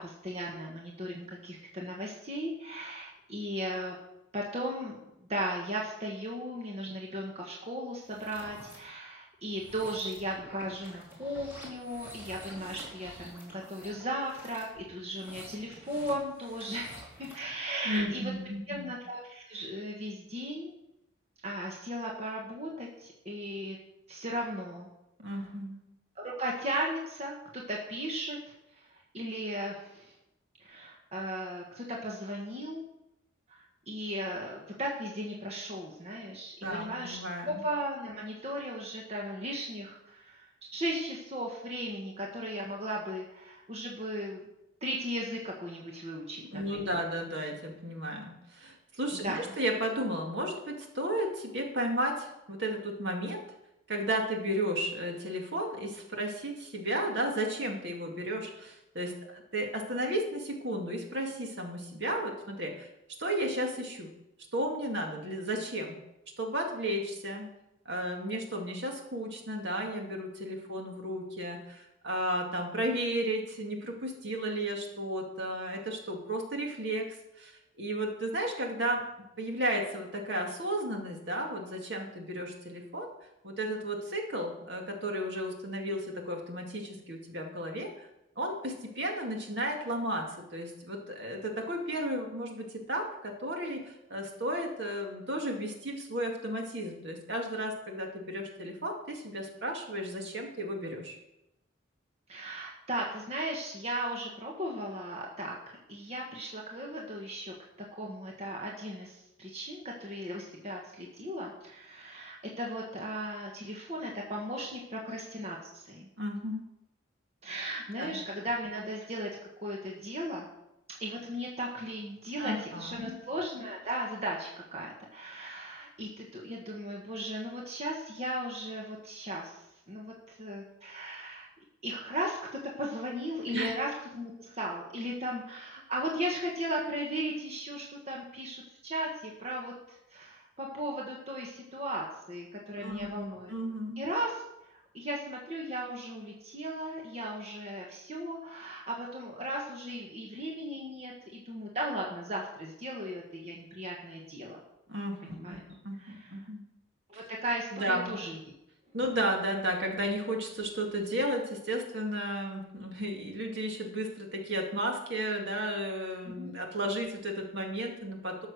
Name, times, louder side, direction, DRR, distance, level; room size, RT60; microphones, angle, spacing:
voice 1, 0.0-4.0 4.3-18.3 18.7-20.7 21.4-23.8 24.1-24.9 25.3-25.5 26.1-30.1 30.6-32.8 33.5-37.2 37.5-44.4 44.8-47.0 49.1-49.5 102.3-107.5 108.0-116.1 117.4-119.3 119.6-120.5 121.0-131.5 131.8-132.4 132.8-143.5 144.0-154.6 155.3-155.6 156.0-156.5 157.1-158.4 166.2-166.5, equal, 30° right, -1 dB, 1.4 m, -37 dB
sound 1, 8.0-8.8 9.5-17.5, equal, 10° right, 3.2 m, -49 dB
voice 2, 17.8-18.9 25.2-25.8 36.6-37.6 46.5-53.4 53.9-62.9 63.2-64.1 64.5-66.0 66.4-67.5 67.9-77.5 77.8-79.1 79.4-83.1 83.4-88.1 88.4-101.2 116.2-116.6 118.0-118.2 122.4-123.2 133.5-133.7 142.8-144.0 154.9-155.6 155.8-156.6 157.7-158.1 158.9-168.5, right 1 dB, 60° right, 1 dB, 2.3 m, -34 dB
13.0 x 6.4 x 6.5 m, 0.87 s
head